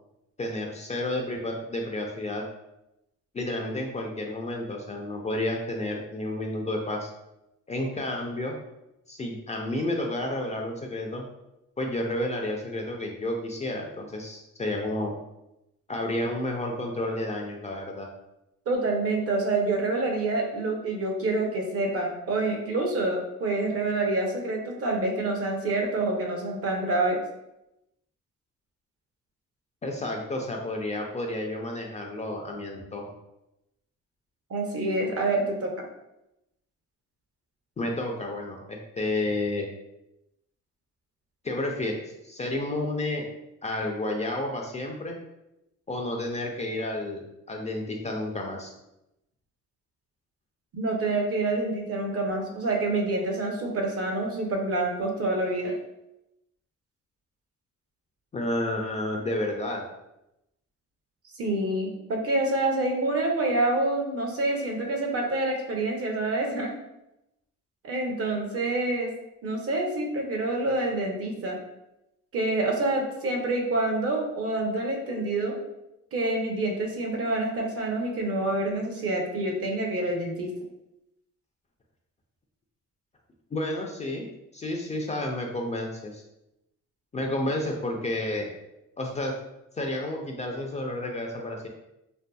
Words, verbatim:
tener cero de, priva- de privacidad literalmente en cualquier momento, o sea, no podrías tener ni un minuto de paz. En cambio, si a mí me tocara revelar un secreto, pues yo revelaría el secreto que yo quisiera, entonces sería como, habría un mejor control de daños, la verdad. Totalmente, o sea, yo revelaría lo que yo quiero que sepan, o incluso, pues, revelaría secretos tal vez que no sean ciertos o que no sean tan graves. Exacto, o sea, podría, podría yo manejarlo a mi antojo. Así es, a ver, te toca. Me toca, bueno, este, ¿qué prefieres? ¿Ser inmune al guayabo para siempre o no tener que ir al, al dentista nunca más? No tener que ir al dentista nunca más, o sea, que mis dientes sean súper sanos, súper blancos toda la vida. Ah, de verdad. Sí, porque, o sea, ser inmune al guayabo, no sé, siento que hace parte de la experiencia, ¿sabes? Entonces, no sé, sí, prefiero lo del dentista. Que, o sea, siempre y cuando, o dándole entendido, que mis dientes siempre van a estar sanos y que no va a haber necesidad que yo tenga que ir al dentista. Bueno, sí, sí, sí, sabes, me convences. Me convences porque, o sea, sería como quitarse ese dolor de cabeza para siempre.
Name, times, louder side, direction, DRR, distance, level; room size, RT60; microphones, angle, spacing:
voice 1, 0.4-2.4 3.3-7.1 7.7-8.6 9.1-11.3 11.8-15.1 15.9-18.1 29.8-33.0 37.8-39.7 41.4-43.3 43.6-45.2 45.9-47.2 47.5-48.7 58.3-59.8 83.5-84.3 84.5-86.2 87.1-88.5 89.0-89.3 89.8-91.7, left 1 dB, 25° left, 1 dB, 0.3 m, -31 dB
voice 2, 18.7-27.2 34.5-35.8 50.7-55.7 61.4-66.7 67.8-69.1 69.4-71.6 72.3-75.5 76.1-80.5, right 2 dB, 50° right, 2 dB, 0.6 m, -27 dB
2.6 x 2.6 x 2.2 m, 0.89 s
cardioid pair, 90°, 30 cm